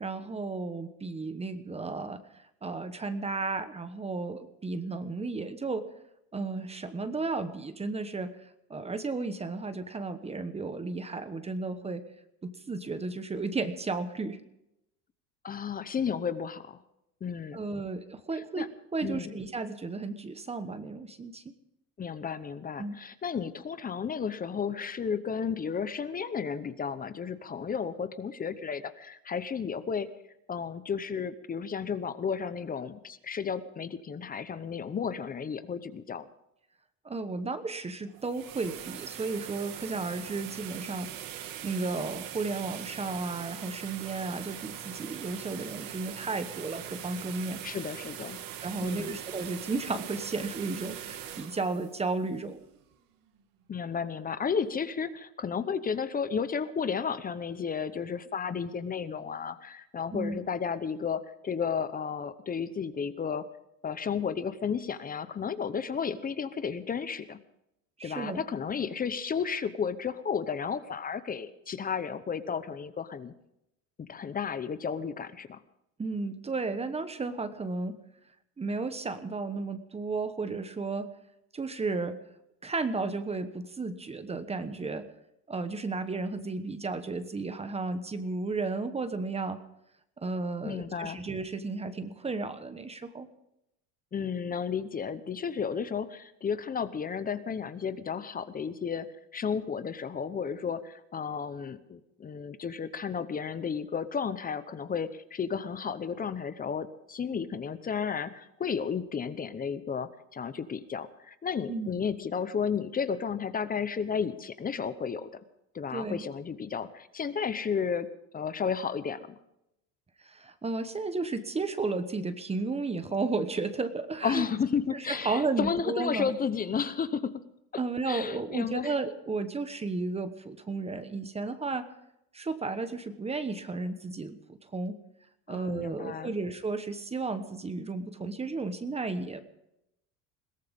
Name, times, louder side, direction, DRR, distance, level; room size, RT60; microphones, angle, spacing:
voice 1, 0.0-2.2 2.6-5.9 6.3-8.4 8.7-12.0 12.4-14.4 17.5-21.5 22.8-23.0 37.0-41.1 41.6-47.6 48.6-52.6 60.1-60.4 68.0-68.4 76.0-78.0 78.6-81.1 81.5-82.2 82.6-85.1 85.5-89.6 90.2-93.3 111.7-111.9 115.9-116.2 120.2-124.4 124.9-126.3 127.8-131.9 132.3-134.4 134.7-135.0 135.5-139.4, right 3 dB, 15° right, 10 dB, 1.1 m, -33 dB
voice 2, 15.4-16.8 17.2-17.6 18.3-18.7 19.0-19.4 22.0-30.1 30.5-36.3 47.6-48.4 48.8-49.2 53.7-63.4 63.8-67.4 68.0-73.3 74.0-75.6 90.6-91.2 94.1-99.1 99.3-115.4 115.7-119.3 124.2-127.4 128.1-128.9 135.5-136.3, left 6 dB, 25° left, 13 dB, 0.9 m, -33 dB
sound 1, 38.0-52.9, right 10 dB, 65° right, 2.0 m, -42 dB
21.5 x 17.0 x 3.6 m, 0.82 s
cardioid pair, 130°, 36 cm